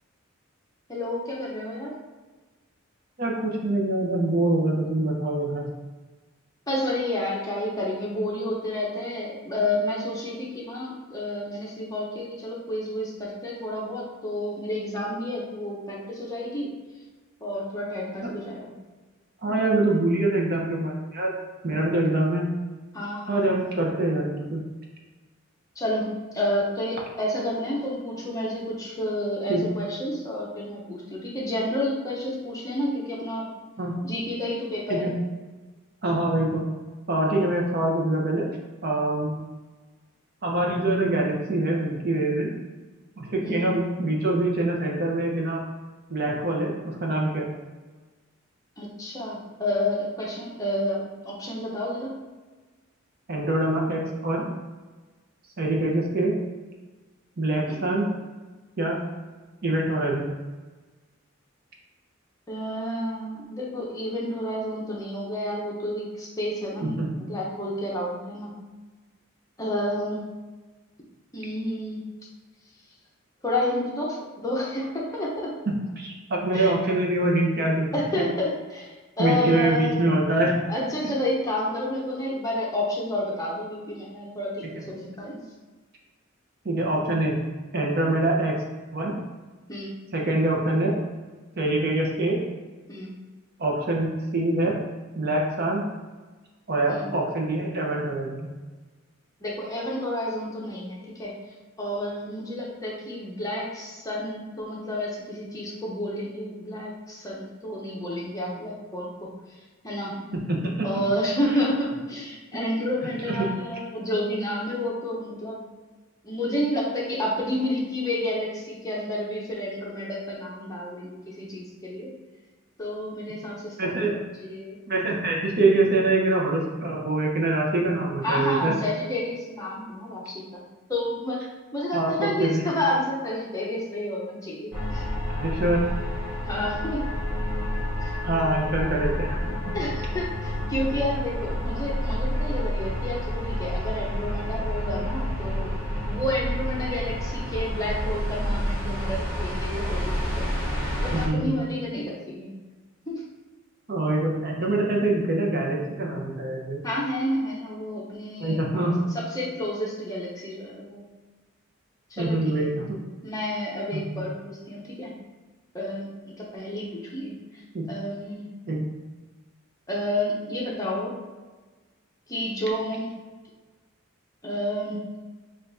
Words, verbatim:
Hello, क्या कर रहे हो यार? यार कुछ नहीं यार, बस बोर हो रहा था, तुम बताओ यार। बस वही यार, क्या ही करेंगे, बोर ही होते रहते हैं। अ, मैं सोच रही थी कि ना, अ, मैंने इसलिए कॉल किया कि चलो क्विज वुइज करते हैं थोड़ा बहुत, तो मेरे एग्जाम भी है तो प्रैक्टिस हो जाएगी और थोड़ा टाइम पास भी हो जाएगा। हाँ यार, मैं तो भूल ही गया था एग्जाम के बारे में यार। मेरा भी तो एग्जाम है। हाँ हाँ यार, हाँ। करते हैं यार बिल्कुल। चलो, अ, तो ऐसा करते हैं, तुम पूछो मेरे से कुछ अ, ऐसे ठीक। क्वेश्चंस और फिर मैं पूछती हूँ, ठीक है? जनरल क्वेश्चंस पूछ लेना क्योंकि अपना हाँ जीके का ही तो पेपर ठीक है। है। हाँ हाँ वही तो। हाँ ठीक है, मैं एक सवाल पूछूंगा पहले। अम, हमारी जो है ना गैलेक्सी है, मिल्की वे है, उसके के ना हम्म। बीचों बीच है ना, सेंटर में एक है ना ब्लैक होल है, उसका नाम क्या है? अच्छा, क्वेश्चन ऑप्शंस बताओ जरा। एंड्रोमेडा एक्स और साइरिस के, ब्लैक सन या इवेंट होराइजन? अ, देखो, इवेंट होराइजन तो नहीं होगा यार, वो तो एक स्पेस है ना, ब्लैक होल के अराउंड है ना। अम्म, हम्म, थोड़ा हिंट दो दो अब मुझे ऑप्शन देने के बाद हिंट क्या दूं तुमको? अ, मिल्की वे बीच में होता है। अच्छा चलो, एक काम करो, मेरे को ना एक बार ऑप्शंस और बता दो क्योंकि मैंने थोड़ा ठीक ठीक से है सुन नहीं पाई। ठीक है। Option A, Andromeda x one. Hmm. Second option है Sagittarius A. Hmm. Option C है ब्लैक सन। और हम्म। ऑप्शन डी है एवेंट होराइजन। देखो, एवेंट होराइजन तो नहीं है, ठीक है। और मुझे लगता है कि ब्लैक सन तो मतलब ऐसे किसी चीज को बोलेंगे, ब्लैक सन तो नहीं बोलेंगे यार ब्लैक होल को, है ना। और एंड्रोमेडा, जो भी नाम है वो तो मतलब मुझे नहीं लगता कि अपनी मिल्की वे गैलेक्सी के अंदर भी फिर एंड्रोमेडा का नाम डाल देंगे किसी चीज के लिए। तो मेरे हिसाब से इसका वैसे आंसर होना चाहिए। वैसे सेजिटेरियस है ना, एक है ना हॉरोस वो एक है ना राशि का नाम होता हाँ है हाँ, वैसे। सेजिटेरियस नाम है ना राशि का। तो म, मुझे हाँ लगता तो है कि फिर इसका आंसर सेजिटेरियस नहीं होना चाहिए। श्योर। हाँ। हाँ आंसर करेक्ट है। क्योंकि यार देखो, मुझे मुझे पता है ये लगेगा कि यार चलो ठीक है, अगर एंड्रोमेडा होगा ना तो वो एंड्रोमेडा गैलेक्सी के ब्लैक होल का नाम एंड्रोमेडा रखेंगे, वो थोड़ी ठीक है। बट अपनी हम्म, वाली का नहीं रखेंगे। और ये तो एंड्रोमेडा शायद एक है ना गैलेक्सी का नाम होता है वैसे। हाँ है ना, है ना, वो वही अपनी तो। सबसे क्लोजेस्ट गैलेक्सी जो है वो। चलो ठीक है, वही तो। मैं अब एक और पूछती हूँ, ठीक है। अ, मतलब पहले ही पूछूंगी। अम्म, ठीक। अ, ये बताओ कि जो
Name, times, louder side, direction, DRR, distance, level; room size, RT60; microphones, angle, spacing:
voice 1, 0.9-1.9 6.7-16.7 17.4-18.7 22.9-23.6 25.8-33.5 34.0-35.1 43.4-43.7 48.8-52.2 57.7-57.9 62.5-68.5 69.6-70.2 71.3-72.1 73.4-75.6 76.5-76.7 77.9-80.1 80.7-85.4 89.7-89.9 92.9-93.1 96.9-97.1 99.4-101.3 101.8-109.3 109.8-110.2 110.8-115.6 116.2-122.1 122.8-124.8 128.2-130.6 130.9-131.4 131.7-135.1 136.4-137.1 138.0-138.2 139.7-150.5 151.0-152.5 153.1-153.2 156.8-161.0 162.1-162.7 163.2-165.1 165.7-166.1 166.4-167.6 167.9-168.5 169.9-171.2 172.3-173.1 174.4-175.1, left 1 dB, 15° left, -3 dB, 0.7 m, -30 dB
voice 2, 3.2-5.7 19.4-21.3 21.6-22.5 23.3-24.6 29.5-29.6 33.8-34.0 34.9-35.1 36.0-36.7 37.1-38.5 38.8-39.4 40.4-42.6 43.2-45.6 46.1-47.5 53.3-54.5 55.6-56.4 57.4-58.1 58.8-59.0 59.6-60.3 66.8-67.2 75.7-78.3 79.2-80.5 84.8-84.9 86.6-87.4 87.7-88.6 88.9-89.2 90.1-91.0 91.6-92.4 93.6-94.8 95.1-95.9 96.7-98.5 110.3-111.0 113.3-113.5 123.8-124.1 124.9-128.8 131.9-132.6 135.3-135.8 138.2-139.8 151.1-151.6 153.9-156.8 158.4-159.0 162.2-163.0 163.9-164.2 167.7-167.9 168.7-168.9, right 2 dB, 50° right, -1 dB, 0.8 m, -25 dB
sound 1, 134.7-151.3, equal, 10° right, 0.9 m, -29 dB
6.6 x 2.4 x 2.6 m, 1.3 s
head